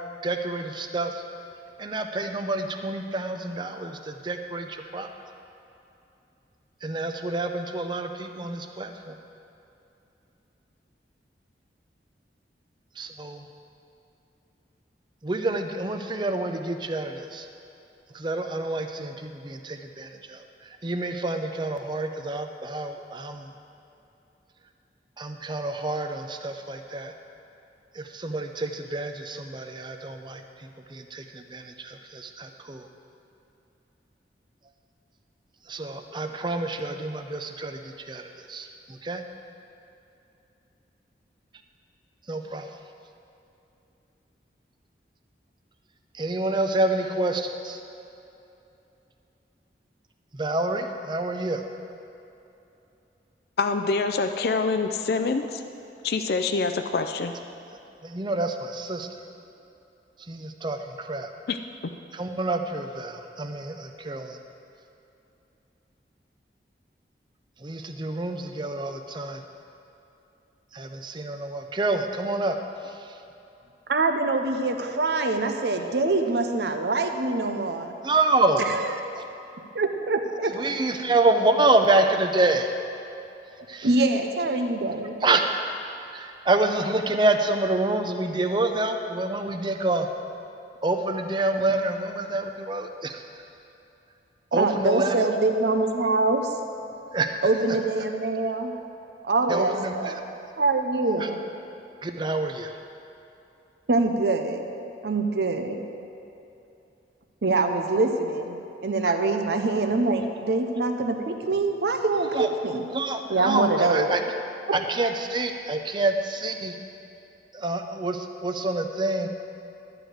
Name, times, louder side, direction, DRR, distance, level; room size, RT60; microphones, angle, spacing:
voice 1, 0.2-1.2 1.8-5.1 6.8-9.1 13.0-13.5 15.2-17.5 18.1-23.5 25.2-27.1 27.9-32.9 35.7-39.2 42.3-42.8 46.1-47.8 50.3-51.6 58.0-59.1 60.3-61.3 62.1-64.4 67.6-69.4 70.7-72.6 72.8-73.2 78.0-78.6 80.5-82.7 83.7-83.9 85.2-85.5 86.1-90.1 90.8-93.2 94.5-95.2 97.1-97.5 99.5-100.2 101.2-101.3 102.0-102.8 112.3-112.5 112.9-114.2 114.7-116.8 117.5-119.3, right 2 dB, 25° right, 6 dB, 0.5 m, -27 dB
voice 2, 53.6-55.6 56.0-57.3 61.5-61.6, left 4 dB, 65° left, 7 dB, 0.4 m, -25 dB
voice 3, 73.9-77.9 78.7-79.0 79.7-80.6 83.8-85.1 94.5-96.5 97.4-98.7 99.2-100.2 100.6-101.4 103.9-104.6 105.0-105.8 107.4-108.6 108.8-112.9 113.3-114.1, right 3 dB, 70° right, 6 dB, 0.7 m, -24 dB
12.0 x 4.9 x 7.8 m, 2.8 s
head